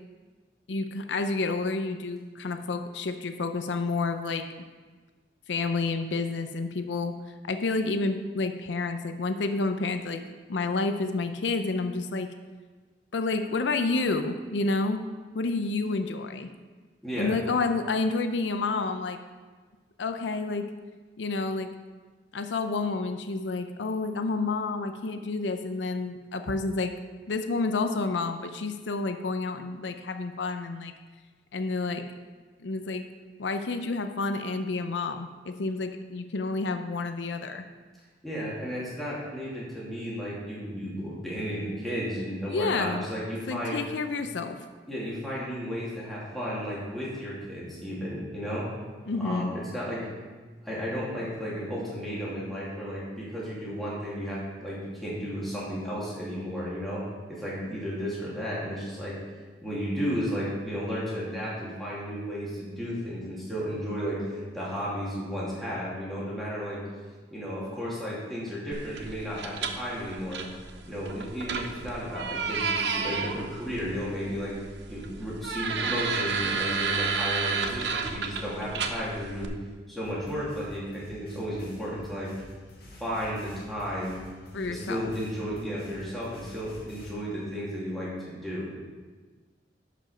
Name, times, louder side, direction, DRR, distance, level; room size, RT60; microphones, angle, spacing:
voice 1, 0.7-4.5 5.5-10.2 10.5-12.3 13.1-15.0 15.3-16.5 17.2-19.2 20.0-20.7 21.2-21.7 22.3-26.9 27.3-30.9 31.5-32.0 32.6-33.0 33.4-37.6 42.5-43.0 43.5-44.6 49.1-49.5 84.5-85.1, left 3 dB, 85° left, 8 dB, 0.6 m, -29 dB
voice 2, 17.0-17.4 38.2-43.8 44.9-48.7 49.2-50.1 50.6-57.0 57.3-59.2 59.6-66.8 67.3-70.5 70.9-74.5 74.9-79.5 79.9-82.3 83.0-84.2 84.7-88.7, equal, ahead, -8 dB, 2.6 m, -33 dB
sound 1, 68.7-79.5, right 5 dB, 75° right, 0.8 m, -32 dB
sound 2, 80.0-87.1, left 1 dB, 60° left, 1.8 m, -49 dB
11.5 x 5.2 x 5.0 m, 1.4 s
head